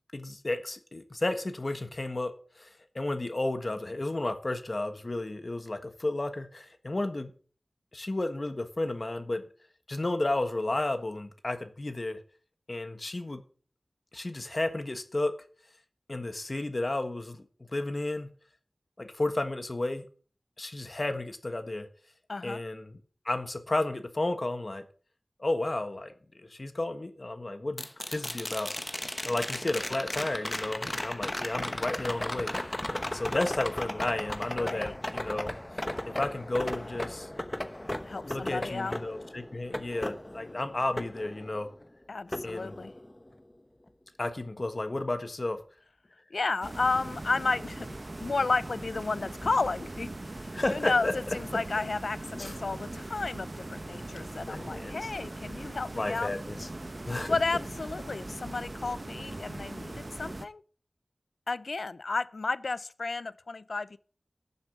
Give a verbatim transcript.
Exact exact situation came up in one of the old jobs I had. It was one of my first jobs, really. It was like a Foot Locker, and one of the she wasn't really a friend of mine, but just knowing that I was reliable and I could be there, and she would she just happened to get stuck in the city that I was living in, like forty-five minutes away. She just happened to get stuck out there, Uh-huh. and I'm surprised when I get the phone call. I'm like, "Oh wow!" Like she's calling me. I'm like, "What could this be about?" And like you said, a flat tire. You know, and I'm like, "Yeah, I'm right there on the way." So that's the type of friend that I am. I know Right. that you know, if I can go and just Help look at somebody you, you out. know, shake your hand, yeah, like I'm, I'll be there. You know, and Absolutely. I keep them close. Like, what about yourself? Yeah, um, I might more likely be the one that's calling. Who knows? It seems like I have accidents all the time of different natures that I'm like, Yes, "Hey, can you help me life out?" happens. But absolutely, if somebody called me and they needed something, again, I my best friend of twenty-five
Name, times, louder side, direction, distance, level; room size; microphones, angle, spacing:
voice 1, 0.1-7.3 7.9-9.4 9.9-12.2 12.7-13.4 14.1-15.3 16.1-17.4 17.7-18.3 19.0-20.0 20.6-21.9 22.4-23.0 23.2-24.8 25.4-28.7 29.2-32.5 33.0-35.5 36.1-37.3 38.2-41.7 42.4-42.7 44.2-45.6 50.5-51.1 52.3-52.6 54.4-55.1 55.9-56.7 57.0-57.4, left 2 dB, 45° left, 1.4 m, -32 dB
voice 2, 22.3-22.6 34.6-34.9 38.0-38.9 42.1-42.9 46.3-47.9 48.2-50.1 50.4-51.1 51.3-56.3 57.3-60.6 61.5-64.0, left 3 dB, 85° left, 0.5 m, -32 dB
sound 1, 27.8-41.9 42.3-43.3 45.6-45.7, left 1 dB, 25° left, 1.0 m, -36 dB
sound 2, 46.6-60.4, right 2 dB, 45° right, 0.9 m, -40 dB
11.5 x 7.2 x 5.9 m
wide cardioid pair, 65°, 0 cm